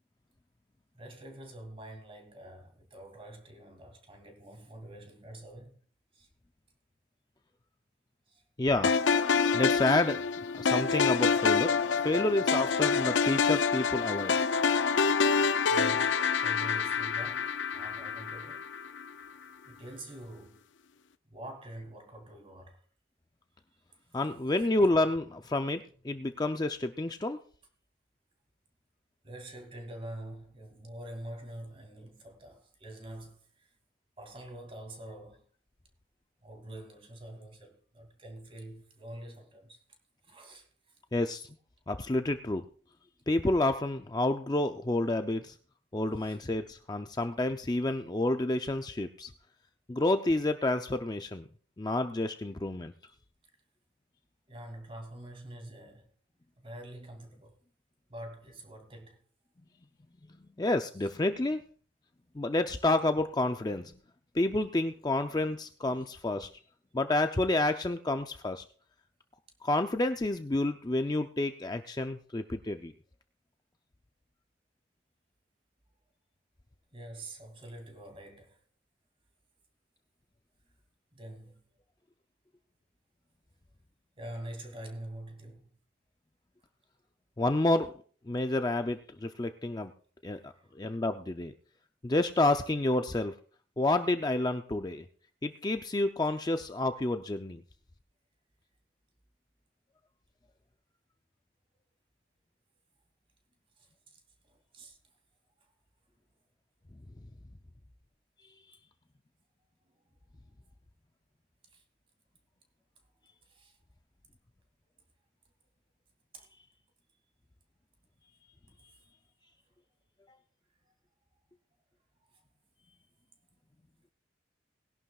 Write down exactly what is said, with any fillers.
Rest refills your mind like uh, without rest, even the strongest mo- motivation fades away. Yeah, let's add something about failure. Failure is often the teacher people avoid. Well, maybe feedback, not identity. It tells you what didn't work out to you are. And when you learn from it, it becomes a stepping stone. Let's shift into the a more emotional angle for the listeners. Personal growth also outgrowing versions of yourself that can feel lonely sometimes. Yes, absolutely true. People often outgrow old habits, old mindsets, and sometimes even old relationships. Growth is a transformation, not just improvement. Yeah, and transformation is uh, rarely comfortable, but it's worth it. Yes, definitely. But let's talk about confidence. People think confidence comes first, but actually, action comes first. Confidence is built when you take action repeatedly. Yes, absolutely, you are right. Then, yeah, nice to talking about it. You. One more major habit reflecting up uh, end of the day. Just asking yourself, what did I learn today? It keeps you conscious of your journey.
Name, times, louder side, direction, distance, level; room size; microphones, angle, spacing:
voice 1, 0.9-5.7 6.1-6.3 8.3-8.4 15.7-18.7 19.7-20.6 21.3-22.8 29.2-33.7 34.2-35.5 36.4-39.8 40.2-40.7 46.2-46.4 54.5-56.1 56.6-57.6 58.1-59.2 76.9-78.6 81.1-81.6 84.2-85.7 90.4-90.8 96.2-96.4 103.8-103.9 104.5-105.0 111.7-111.8 113.5-113.8 116.3-116.5, right 1 dB, 30° right, 2.6 m, -46 dB
voice 2, 8.6-9.1 9.5-10.2 10.5-14.4 24.1-27.4 41.1-41.5 41.9-42.6 43.3-45.5 45.9-49.3 49.9-51.5 51.8-52.9 60.6-61.6 62.3-63.9 64.3-66.5 66.9-68.6 69.6-72.9 87.4-87.9 88.3-89.9 90.2-91.5 92.0-93.3 93.8-95.1 95.4-97.6, left 2 dB, 20° left, 0.5 m, -29 dB
sound 1, 8.8-19.1, left 5 dB, 85° left, 0.5 m, -27 dB
19.5 x 11.5 x 2.4 m
head